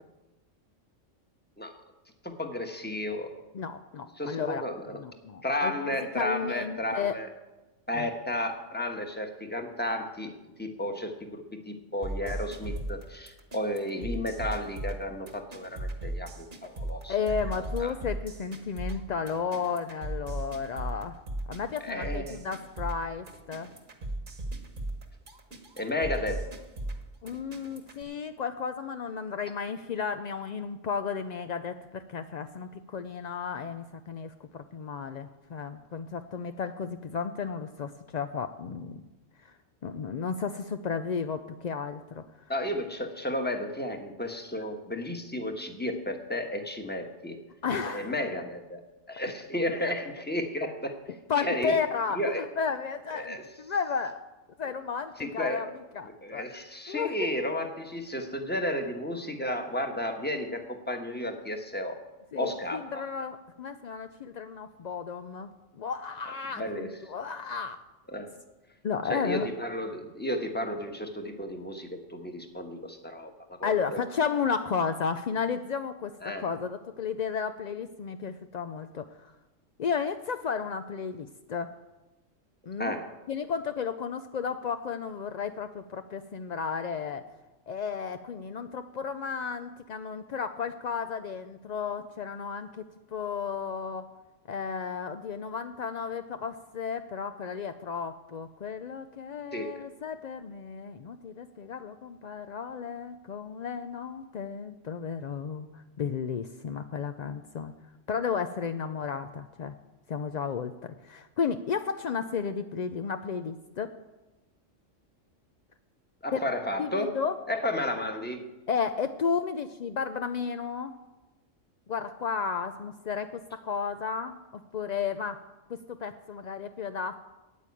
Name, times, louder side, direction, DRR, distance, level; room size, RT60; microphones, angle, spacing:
voice 1, 2.2-3.4 4.2-5.0 5.4-7.3 7.9-10.3 10.6-17.1 17.8-17.9 21.8-22.4 25.8-26.4 42.5-47.4 47.8-48.8 49.1-51.0 51.4-51.8 52.2-52.5 53.1-53.4 55.2-55.7 56.2-62.0 62.3-63.0 66.5-67.0 68.1-68.3 69.1-74.0 76.2-76.5 82.8-83.1 99.5-99.8 116.2-117.1 117.5-118.4, left 1 dB, 10° left, 4 dB, 1.1 m, -33 dB
voice 2, 3.5-4.7 4.9-7.2 7.9-8.1 17.1-21.2 21.5-23.7 27.2-39.0 39.4-39.6 39.8-42.2 47.6-48.1 51.3-54.2 54.6-55.7 55.9-56.4 56.9-57.3 62.3-67.8 68.8-69.5 73.6-79.3 79.8-81.7 82.7-82.9 83.3-87.3 87.7-94.1 94.5-107.7 108.1-109.8 110.1-113.9 116.3-116.4 116.8-117.3 118.7-121.0 121.9-125.4 125.7-127.2, left 6 dB, 70° left, 8 dB, 0.4 m, -33 dB
sound 1, 12.0-28.0, right 1 dB, 40° right, 1.4 m, -37 dB
9.5 x 9.1 x 8.4 m, 1.1 s
omnidirectional pair, 1.3 m